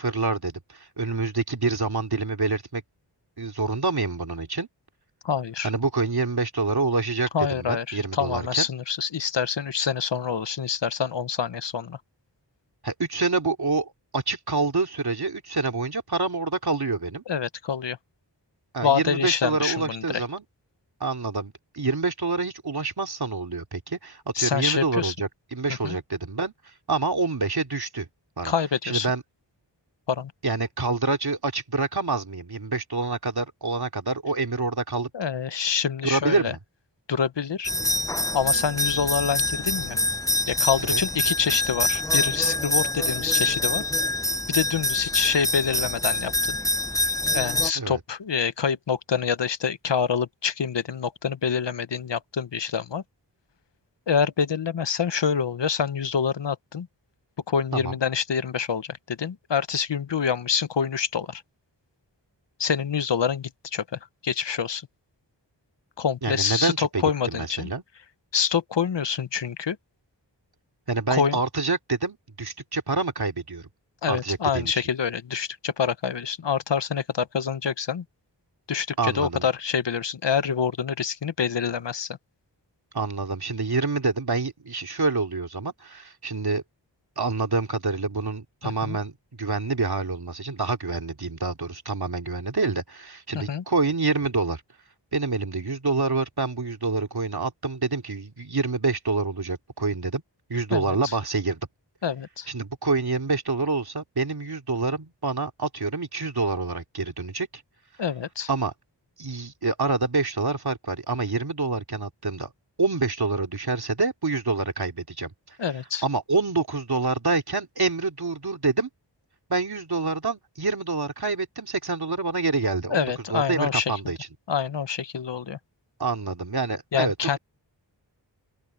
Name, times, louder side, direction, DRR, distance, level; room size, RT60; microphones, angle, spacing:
voice 1, 0.0-2.8 3.4-4.7 5.6-8.7 12.8-17.2 18.7-20.4 21.0-26.5 26.9-28.1 28.4-28.5 28.8-29.2 30.4-35.1 36.0-36.6 40.8-41.0 47.8-48.0 57.7-58.0 66.2-67.8 70.9-73.7 74.1-74.7 79.0-79.5 82.9-86.6 87.2-89.1 89.4-94.6 95.1-100.2 100.5-101.6 102.5-107.6 108.5-108.7 109.2-112.5 112.8-115.3 116.0-118.9 119.5-123.0 123.3-124.2 126.0-127.4, right 3 dB, 60° right, 2.8 m, -27 dB
voice 2, 5.2-5.7 7.3-12.0 17.3-18.0 18.8-20.2 24.3-25.1 25.8-26.0 28.4-29.1 30.1-30.3 35.1-36.5 37.1-37.7 38.3-40.0 40.5-43.8 44.5-46.6 47.3-53.0 54.1-56.9 57.5-61.4 62.6-64.9 66.0-67.7 68.3-69.8 71.1-71.4 74.0-78.0 78.7-82.2 88.6-89.0 93.3-93.6 100.7-101.2 102.0-102.5 108.0-108.5 115.6-116.0 122.9-123.9 124.5-125.6 126.9-127.4, left 7 dB, 75° left, 0.9 m, -26 dB
sound 1, 37.6-47.7, left 2 dB, 10° left, 0.6 m, -25 dB
open air
wide cardioid pair, 70°, 43 cm